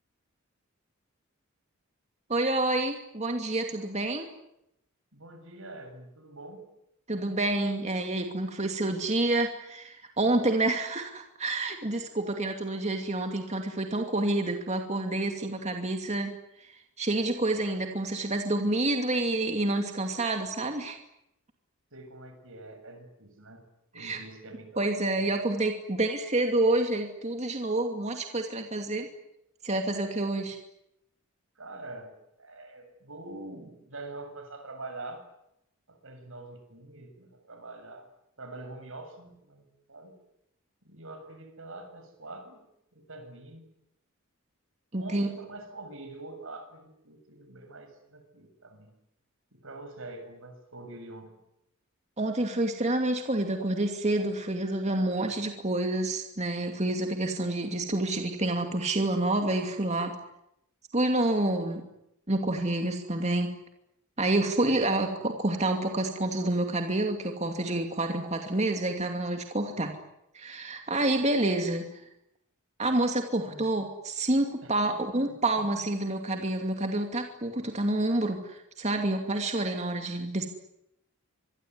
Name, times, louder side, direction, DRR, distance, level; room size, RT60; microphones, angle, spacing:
voice 1, 2.3-4.3 7.1-21.0 23.9-24.2 24.8-29.1 29.6-30.6 44.9-45.3 52.2-60.1 60.9-61.8 62.3-63.5 64.2-70.0 70.3-71.9 72.8-80.5, right 2 dB, 30° right, 4 dB, 2.6 m, -28 dB
voice 2, 5.1-6.6 21.9-23.6 23.9-24.7 25.1-25.3 31.6-32.1 32.4-35.2 35.9-38.0 38.4-40.1 40.9-42.6 42.9-43.7 45.0-48.9 49.5-51.4 74.6-74.9 75.5-75.6, right 2 dB, 65° right, 7 dB, 7.3 m, -45 dB
26.0 x 22.5 x 9.6 m, 0.83 s
head